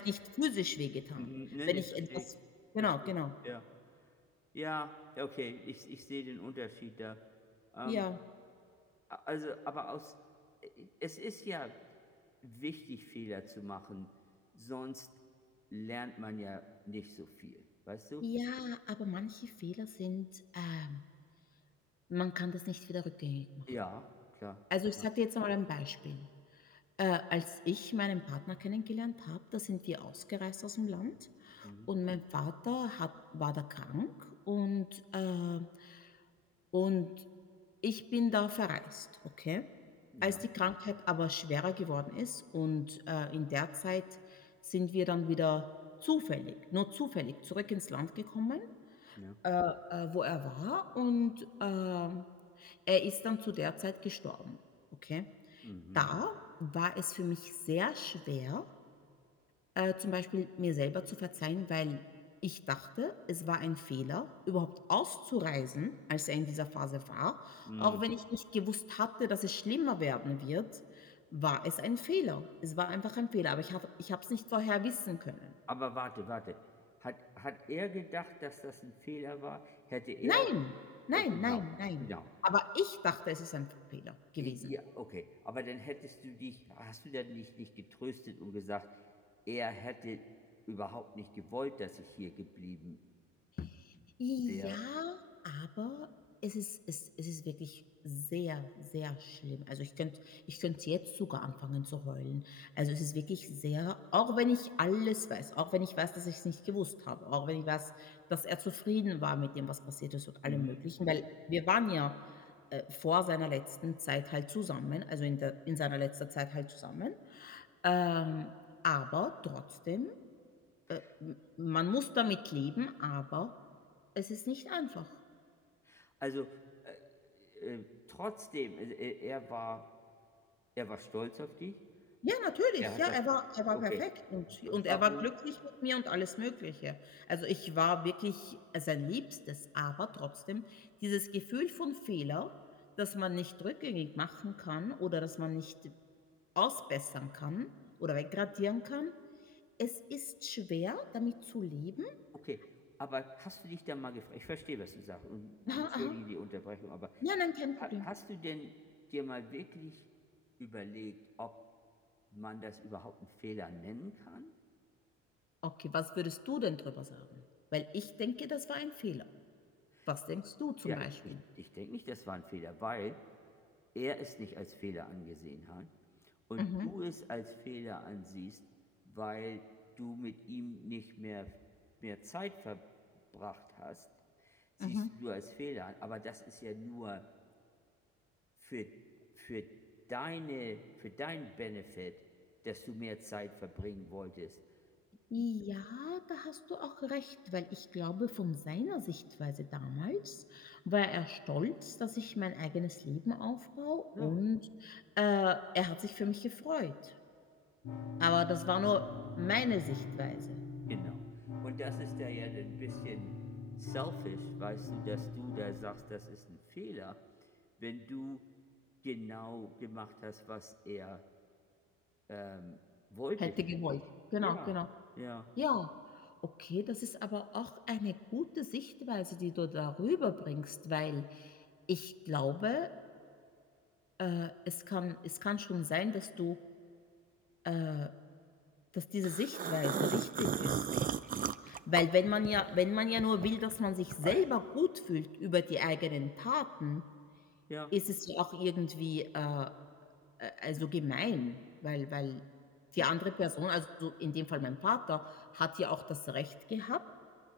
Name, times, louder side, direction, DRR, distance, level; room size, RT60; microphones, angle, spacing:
voice 1, 0.0-1.3 1.7-2.1 2.7-3.3 7.8-8.2 18.2-21.0 22.1-23.6 24.7-26.3 26.7-31.2 31.4-36.1 36.7-37.1 37.8-39.7 40.2-45.7 46.0-48.7 49.0-52.2 52.6-54.6 55.0-55.3 55.5-58.7 59.8-62.0 62.4-75.5 80.2-80.7 81.1-82.1 82.4-84.7 93.6-93.7 94.2-95.2 95.4-96.1 96.4-112.2 112.7-118.5 118.8-120.2 120.9-123.5 124.2-125.1 132.2-142.5 143.0-145.9 146.6-147.7 148.0-149.1 149.8-152.1 155.7-156.2 157.2-158.1 165.6-167.3 167.7-169.3 170.1-171.1 176.6-176.9 184.8-185.1 195.3-207.1 208.2-209.1 209.4-210.5 223.4-224.0 224.3-224.9 225.6-225.9 226.2-231.6 231.9-232.9 234.2-236.6 237.6-238.1 238.9-240.9 241.6-247.0 247.9-249.7 250.4-252.4 252.9-257.0, left 7 dB, 30° left, 13 dB, 0.8 m, -35 dB
voice 2, 1.2-1.8 2.1-2.2 3.0-3.1 3.4-3.7 4.5-7.2 7.7-8.0 9.1-10.1 10.6-11.8 12.4-14.1 14.5-15.1 15.7-18.3 23.7-24.6 25.0-25.1 31.6-31.9 40.1-40.4 49.2-49.4 55.6-56.1 67.7-68.0 75.7-76.6 77.0-80.5 81.1-81.6 82.0-82.3 84.4-89.0 89.5-90.3 90.7-93.0 94.5-94.8 110.4-110.8 111.1-111.3 120.9-121.1 125.8-127.1 127.3-129.9 130.8-131.8 132.8-133.2 133.7-134.0 134.7-135.3 152.3-152.7 153.0-157.2 157.8-158.7 159.1-160.0 160.6-161.6 162.3-164.5 169.9-170.1 170.8-173.2 173.9-175.9 176.5-178.6 179.0-179.7 180.0-181.6 182.0-182.8 183.3-184.0 184.4-187.3 188.6-188.9 189.3-189.7 190.1-192.2 192.6-194.6 204.1-204.4 210.9-211.2 211.6-213.3 213.8-217.2 217.8-218.4 219.0-221.2 222.3-222.8 223.1-224.0 224.4-224.7 225.2-225.5 247.7-247.9 252.9-253.1, left 2 dB, 10° left, 9 dB, 1.2 m, -44 dB
sound 1, 207.8-215.8, left 5 dB, 70° left, 3.0 m, -42 dB
sound 2, 239.2-242.8 243.2-244.7, right 8 dB, 25° right, 0.5 m, -36 dB
23.0 x 22.5 x 6.7 m, 2.3 s
supercardioid pair, 70°, 31 cm